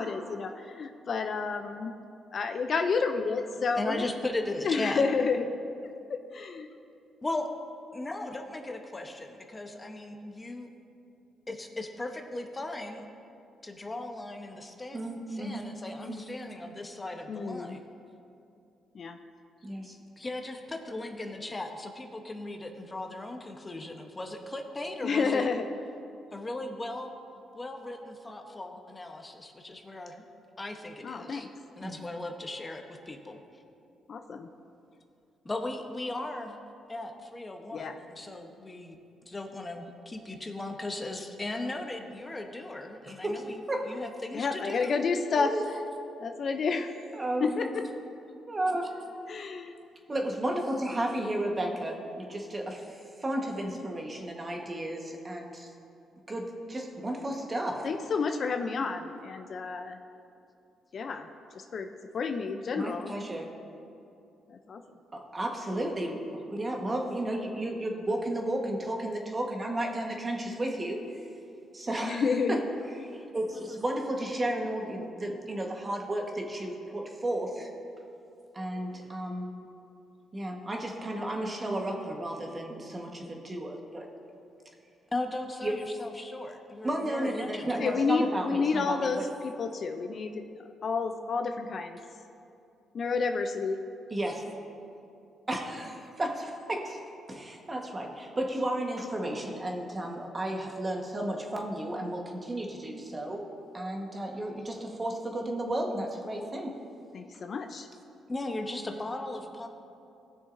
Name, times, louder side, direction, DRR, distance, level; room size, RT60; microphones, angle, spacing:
voice 1, 0.0-1.9 2.3-4.1 4.6-5.5 6.3-6.7 17.3-17.8 18.9-19.2 25.0-25.6 31.0-31.5 34.1-34.5 37.7-37.9 44.3-45.8 46.2-46.9 47.4-47.8 49.3-49.7 57.8-60.0 60.9-61.3 61.5-61.9 62.1-63.1 64.5-64.8 72.0-72.6 87.8-90.4 90.8-92.0 92.9-93.8 107.1-107.9, left 5 dB, 50° left, 6 dB, 0.5 m, -30 dB
voice 2, 3.8-5.0 7.2-7.5 7.9-10.7 11.5-13.0 13.6-15.0 15.3-17.8 20.2-25.5 26.3-27.1 27.5-30.2 30.6-31.5 31.8-33.4 35.4-36.6 36.9-39.0 39.3-45.0 85.1-88.0 108.3-109.7, left 2 dB, 20° left, 4 dB, 0.9 m, -37 dB
voice 3, 14.9-15.6 16.0-16.2 19.6-19.9 31.8-32.0 43.2-43.4 43.7-43.8 45.3-45.6 47.1-47.8 48.5-48.9 50.1-55.7 56.3-57.9 62.8-63.4 65.1-71.0 71.7-72.2 72.5-72.6 73.1-77.7 78.5-79.5 80.3-84.1 85.6-85.7 86.8-89.3 94.1-94.5 95.5-97.0 97.3-103.4 103.7-106.7, right 1 dB, 25° right, 2 dB, 1.2 m, -33 dB
18.0 x 6.4 x 2.6 m, 2.6 s
cardioid pair, 90°, 0 cm